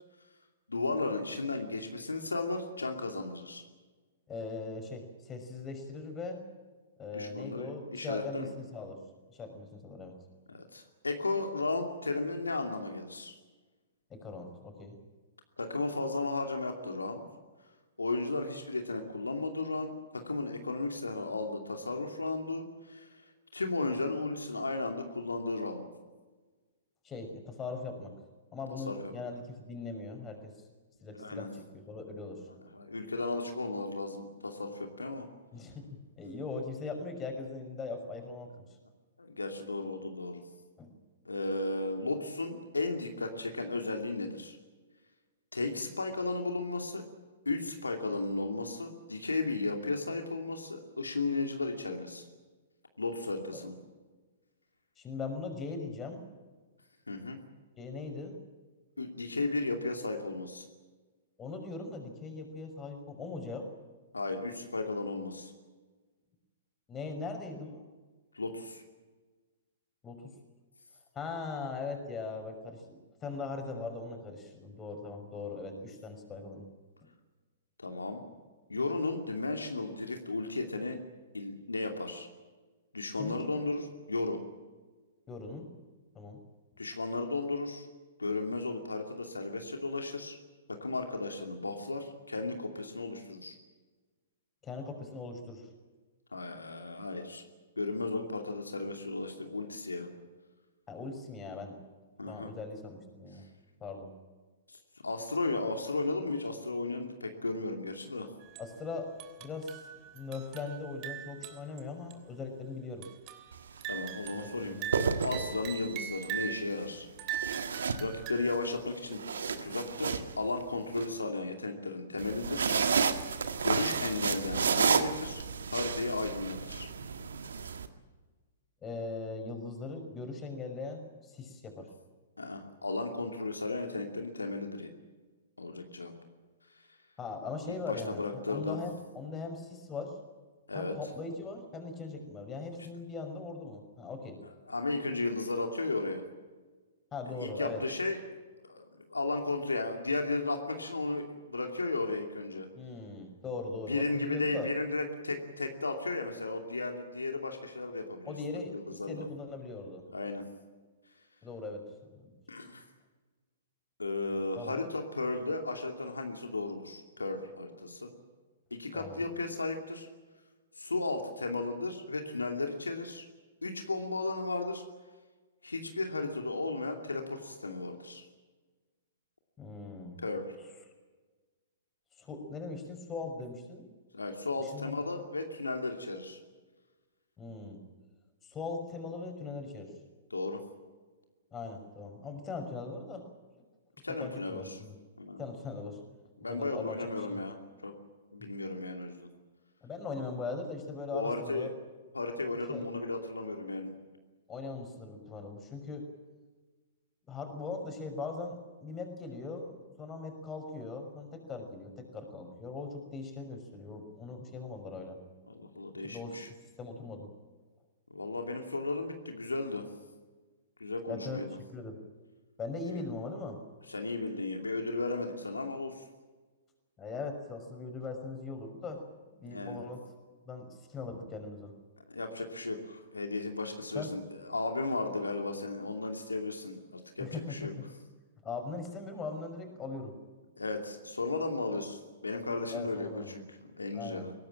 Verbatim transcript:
Duvarların içinden geçmesini sağlar, can kazandırır. Ee, şey sessizleştirir ve e, neydi Düşmanları o? işaretler. İşaretlenmesini sağlar. İşaretlenmesini sağlar, evet. Evet. Eco round terimi ne anlama gelir? Ekarant. Okey. Takımın fazla harcama yaptığı round. Oyuncular hiçbir yetenek kullanmadığı round. Takımın ekonomik silahı aldığı tasarruf roundu. Tüm oyuncuların ultisini aynı anda kullandığı round. Şey e, tasarruf yapmak. Ama bunu Tasarruf. genelde kimse dinlemiyor. Herkes silah silah Evet. çekiyor. Sonra ölüyor. Ülkeden alışık olmalı lazım tasarruf yapmaya ama. E, yo, kimse yapmıyor ki. Herkesin elinde iPhone on altı var. Gerçi doğru oldu doğru. Ee, Lotus'un en dikkat çeken özelliği nedir? Tek spike alanı bulunması, üç spike alanının olması, dikey bir yapıya sahip olması, ışınlayıcılar içermesi. Lotus haritasının. Şimdi ben buna C diyeceğim. Hı hı. C neydi? Ü- Dikey bir yapıya sahip olması. Onu diyorum da dikey yapıya sahip ol. O mu cevap? Hayır, üç spike alanı olması. Ne, neredeydi bu? Lotus. Lotus. Ha evet ya, bak karıştı. Bir tane daha harita vardı, onunla karıştırdım. Doğru, tamam, doğru, evet, üç tane spike alalım. Tamam. Yoru'nun Dimensional Drift ulti yeteneği il- ne yapar? Düşmanları Kimin? dondurur. Yoru. Yorunun. Tamam. Düşmanları dondurur. Görünmez olup haritada serbestçe dolaşır. Takım arkadaşlarını bufflar. Kendi kopyasını oluşturur. Kendi kopyasını oluşturur. Hayır. Hayır. Görünmez olup haritada serbestçe dolaşır. Ultisi ya. Ha, ultisi mi ya, ben Hı tamam hı. özelliği sanmıştım ya. Pardon. Astro ya. Astro oynadın mı hiç? Astro oynayanı pek görmüyorum gerçi de. Astra biraz nerflendi, o yüzden çok kişi oynamıyor ama özelliklerini biliyorum. Tamam, o zaman sorayım. Astra'nın yıldızları ne işe yarar? Rakipleri yavaşlatmak için pilotlar alan kontrolü sağlayan yeteneklerin temelidir. Haritayı aydınlatır. Ee, yıldızları görüş engelleyen sis yapar. Ha, alan kontrolü sağlayan yeteneklerin temelidir. Olacak cevap. Ha ama şey var Başta yani. Onda bıraktığımda. hem onda hem sis var, hem Evet. patlayıcı var, hem de içine çekme var. Yani hepsinin bir anda orada mu? Ha, okey. Ama ilk önce yıldızlar atıyor ya oraya. Ha doğru, İlk yaptığı evet. şey alan kontrolü yani. Diğerlerini atmak için onu bırakıyor ya oraya ilk önce. Hmm, doğru doğru. Birim Aslında gibi biliyordu değil, da birim direkt tek, tekte atıyor ya mesela. O diğer, diğeri başka şeyler de o yapabiliyorsun diğeri istediğinde yıldızlarla. kullanabiliyordu. Aynen. Doğru, evet. Ee, Tamam. Harita Pearl'de aşağıdakilerin hangisi doğrudur? Pearl haritası. İki katlı Tamam. yapıya sahiptir. Su altı temalıdır ve tüneller içerir. Üç bomba alanı vardır. Hiçbir haritada olmayan teleport sistemi vardır. Hmm. Pearl. Su, ne demiştin? Su altı demiştin. Yani su altı Işınlan... temalı ve tüneller içerir. Hmm. Su altı temalı ve tüneller içerir. Doğru. Aynen, tamam. Ama bir tane tünel var da. Bir tane tünel var. Bir tane tünel var. Bu Ben bayağı oynamıyorum ya. Çok bilmiyorum yani o yüzden. Ben de oynamam bayağıdır da işte böyle ara sıra haritayı, haritayı oynadım, şey, bunu bile hatırlamıyorum yani. Oynamamışsındır büyük ihtimalle. Çünkü bu arada şey, bazen bir map geliyor, sonra map kalkıyor, sonra tekrar geliyor, tekrar kalkıyor. O çok değişken gösteriyor. Onu şey yapamadılar hala. Allah Allah, değişikmiş. O sistem oturmadı. Vallahi benim sorularım bitti. Güzeldi. Güzel konuşmaydı. Evet, evet, teşekkür ederim. Ben de iyi bildim ama değil mi? Sen iyi bildin ya. Bir ödül veremedik sana ama olsun. Ya evet, aslında bir ödül verseniz iyi olurdu da bir yani. Valorant'dan skin alırdık kendimize. Yapacak bir şey yok. Hediyeci başkası versin. Abim vardı galiba senin. Ondan isteyebilirsin. Artık yapacak bir şey yok. Abimden istemiyorum. Abimden direkt alıyorum. Evet. Sormadan mı alıyorsun? Benim kardeşim de yok çünkü. En güzel.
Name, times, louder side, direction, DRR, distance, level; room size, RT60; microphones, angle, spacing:
voice 1, 0.7-3.6 7.1-8.5 10.5-13.4 15.6-17.2 18.0-23.1 23.5-25.8 28.9-29.0 31.2-31.5 32.7-35.3 39.2-40.4 41.2-44.6 45.5-47.0 47.5-52.3 53.0-53.7 57.1-57.4 59.0-60.6 64.1-65.5 68.3-68.8 77.8-78.2 78.7-81.0 81.3-82.3 82.9-84.4 86.8-87.9 88.2-90.4 90.7-93.5 96.3-97.4 97.8-100.1 102.2-102.5 104.7-108.3 113.9-114.8 115.2-117.1 118.0-119.2 119.6-122.8 123.6-125.4 125.7-126.9 132.4-134.9 135.6-136.1 137.9-138.8 140.7-140.9 144.7-146.2 147.3-148.2 148.6-152.7 153.9-158.3 158.7-159.2 160.1-160.4 162.5-162.8 164.0-168.1 168.7-170.1 170.8-173.2 173.6-174.8 175.6-178.3 180.2-180.5 184.1-186.4 190.3-190.6 194.0-194.8 195.2-195.4 196.4-197.5 197.8-197.9 198.3-199.3 201.1-201.7 202.1-203.9 215.5-216.5 218.1-219.8 220.8-221.6 222.8-223.0 223.9-226.0 229.5-229.8 232.1-237.7 240.6-244.3, left 3 dB, 85° left, 4 dB, 2.7 m, -34 dB
voice 2, 4.3-6.4 7.0-9.0 9.3-10.1 14.1-15.0 27.0-28.1 28.5-30.5 31.0-32.5 35.5-35.9 36.2-38.5 40.8-40.9 53.5-53.6 55.0-56.2 57.8-58.4 61.4-63.7 66.9-67.8 70.0-70.3 71.1-76.6 83.1-83.6 85.3-85.7 86.1-86.4 94.6-95.7 100.9-101.8 102.2-103.4 103.8-104.1 108.6-109.1 109.4-109.8 110.1-113.0 114.3-114.8 128.8-131.9 137.2-140.1 140.7-144.4 147.1-147.8 152.8-154.7 158.3-160.0 161.4-162.3 164.6-164.8 168.9-169.2 179.6-180.2 182.2-183.8 184.7-185.0 187.4-187.8 188.4-189.9 191.5-193.3 194.2-194.9 195.4-196.0 196.5-197.4 198.4-198.5 199.8-201.7 202.7-202.9 204.5-206.0 207.3-215.2 216.0-216.4 216.8-217.3 221.1-221.4 221.7-222.0 222.6-223.6 227.0-229.0 229.3-230.0 230.5-231.7 233.9-234.1 237.2-237.7 238.4-240.1 242.7-243.4 243.9-244.3, left 3 dB, 20° left, 5 dB, 5.8 m, -40 dB
sound 1, 108.4-108.7 109.2-111.8 112.1-112.2 113.0-113.5 113.8-116.7 117.2-118.6, right 12 dB, 35° right, 3.0 m, -41 dB
sound 2, 113.5-113.8 114.7-115.9 117.3-118.5 119.0-121.1 122.2-127.9, right 5 dB, 70° right, 1.8 m, -31 dB
22.5 x 18.5 x 8.9 m, 1.3 s
figure-of-eight pair, 115°, 0 cm